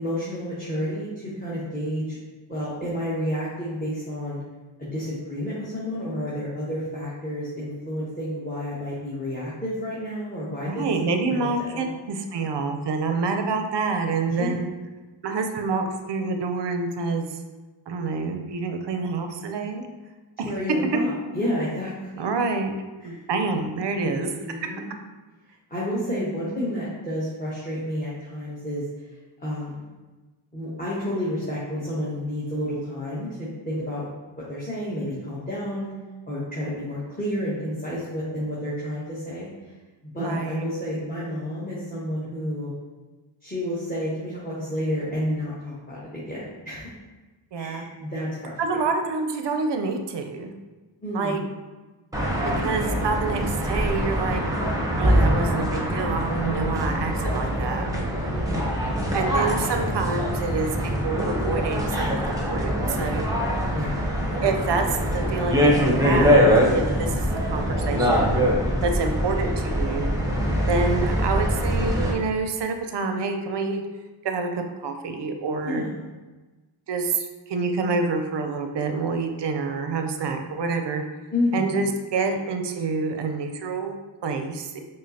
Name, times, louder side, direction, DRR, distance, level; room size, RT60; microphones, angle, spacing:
voice 1, 0.0-2.2 2.5-4.4 4.8-10.8 11.3-12.0 14.3-14.6 20.4-22.1 24.0-24.9 25.7-28.8 29.4-29.8 30.5-34.0 34.5-35.9 36.3-39.5 40.0-42.7 43.4-46.9 47.5-48.6 51.0-51.4 58.3-58.9 59.3-59.4 63.7-64.0 75.6-75.9 81.3-81.8, left 1 dB, 15° left, -8 dB, 1.0 m, -30 dB
voice 2, 10.6-14.7 15.2-17.4 17.9-19.9 20.4-20.5 22.2-22.7 23.0-24.8 40.2-40.7 47.5-47.9 48.6-50.5 51.1-51.4 52.4-54.4 55.0-57.9 58.2-58.3 59.1-63.3 64.4-68.3 68.8-70.1 70.7-73.8 74.2-75.8 76.9-81.0 81.5-84.8, right 4 dB, 55° right, 6 dB, 0.6 m, -27 dB
sound 1, 52.1-72.1, equal, 5° right, 0.8 m, -23 dB
5.0 x 2.1 x 2.7 m, 1.2 s
cardioid pair, 45°, 50 cm